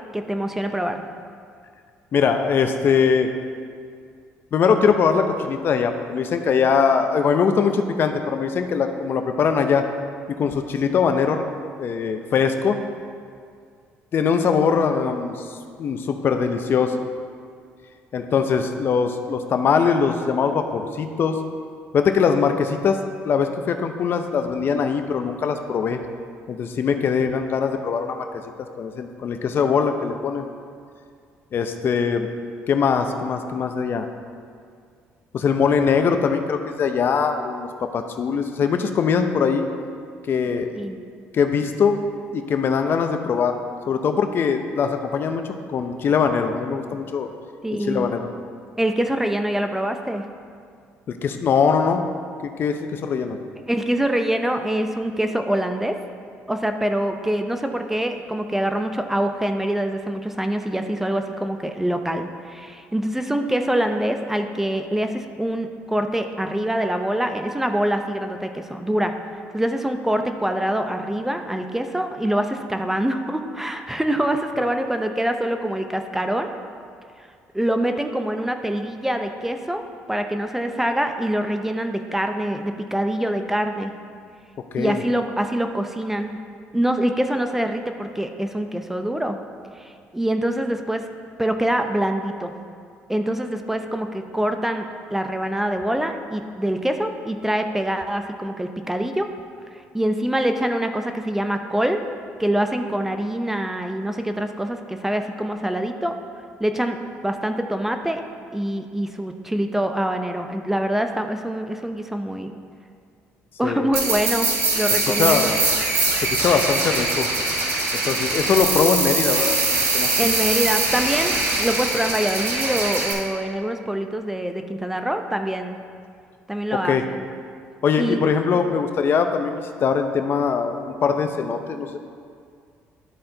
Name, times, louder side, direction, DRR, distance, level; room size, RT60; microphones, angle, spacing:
voice 1, 0.1-1.0 40.7-41.0 47.6-48.1 48.8-50.3 53.7-56.0 56.5-69.1 69.5-76.5 77.5-79.8 80.1-83.9 84.8-86.4 86.7-89.4 89.8-91.1 91.4-92.5 93.1-99.3 99.7-102.0 102.4-106.2 106.6-107.0 107.2-108.2 108.5-112.5 113.6-114.5 114.7-115.6 120.2-125.8 126.5-127.2 128.0-128.2, right 1 dB, 5° right, 6 dB, 0.6 m, -25 dB
voice 2, 2.1-3.3 4.5-9.9 10.4-11.4 11.8-12.8 14.1-15.5 15.8-17.0 18.1-21.4 21.9-23.0 23.2-26.0 26.5-28.3 28.8-30.4 31.5-32.3 32.7-34.1 35.3-39.7 40.3-40.8 41.3-42.0 42.3-43.6 43.9-47.3 47.8-48.3 51.1-52.0 52.4-53.4 84.7-85.0 113.6-114.1 115.1-115.5 116.2-117.3 118.1-120.1 126.8-127.0 127.8-132.0, left 6 dB, 50° left, 6 dB, 0.6 m, -21 dB
sound 1, 113.9-123.1, right 3 dB, 65° right, 1.5 m, -22 dB
12.0 x 4.3 x 3.8 m, 2.2 s
cardioid pair, 105°, 5 cm